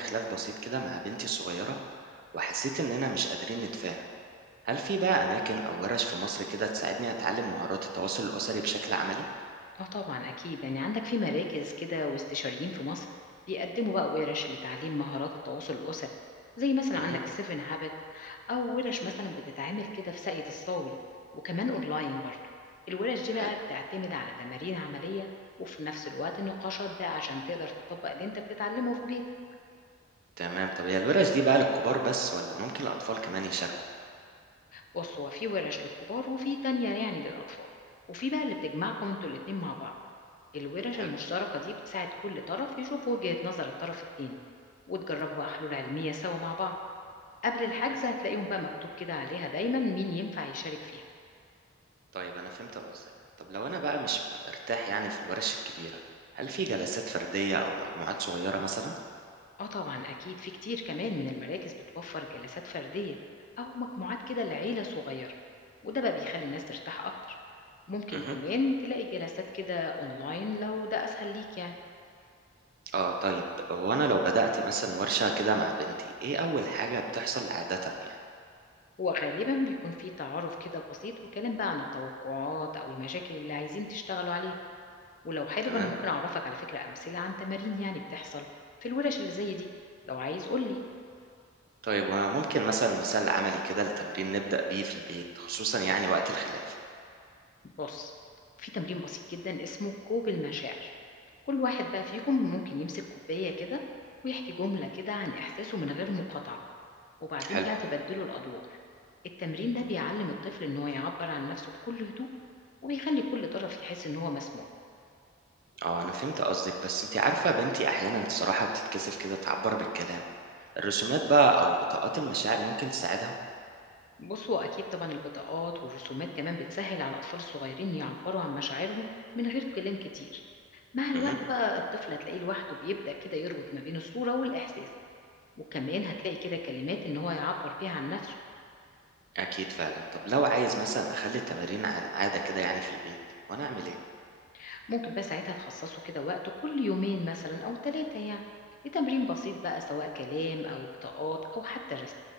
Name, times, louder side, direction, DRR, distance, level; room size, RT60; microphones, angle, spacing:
voice 1, 0.0-1.8 2.3-4.1 4.6-9.2 16.9-17.2 23.3-23.5 30.4-33.7 40.9-41.1 52.1-53.0 53.4-56.0 56.3-58.9 68.1-68.3 72.9-73.4 73.7-78.2 85.7-85.9 91.8-96.8 107.4-107.7 115.8-120.2 120.8-123.3 131.1-131.3 139.3-143.2 143.5-144.0, right 3 dB, 50° right, 4 dB, 0.4 m, -30 dB
voice 2, 9.8-13.1 13.5-16.1 16.6-20.9 21.4-22.4 22.9-25.3 25.6-29.2 34.7-37.7 38.1-39.9 40.5-44.4 44.9-46.7 47.4-51.0 59.6-63.2 63.6-65.3 65.8-67.1 67.9-71.7 79.0-84.5 85.2-88.5 88.8-89.7 90.1-90.8 97.8-98.1 98.6-100.9 101.5-103.0 103.3-103.8 104.2-106.6 107.2-108.6 109.4-112.3 112.8-114.6 124.2-129.1 129.3-130.4 130.9-134.9 135.7-138.4 144.5-148.4 148.9-152.1, left 3 dB, 40° left, 4 dB, 0.4 m, -34 dB
6.3 x 3.4 x 5.2 m, 2.3 s
head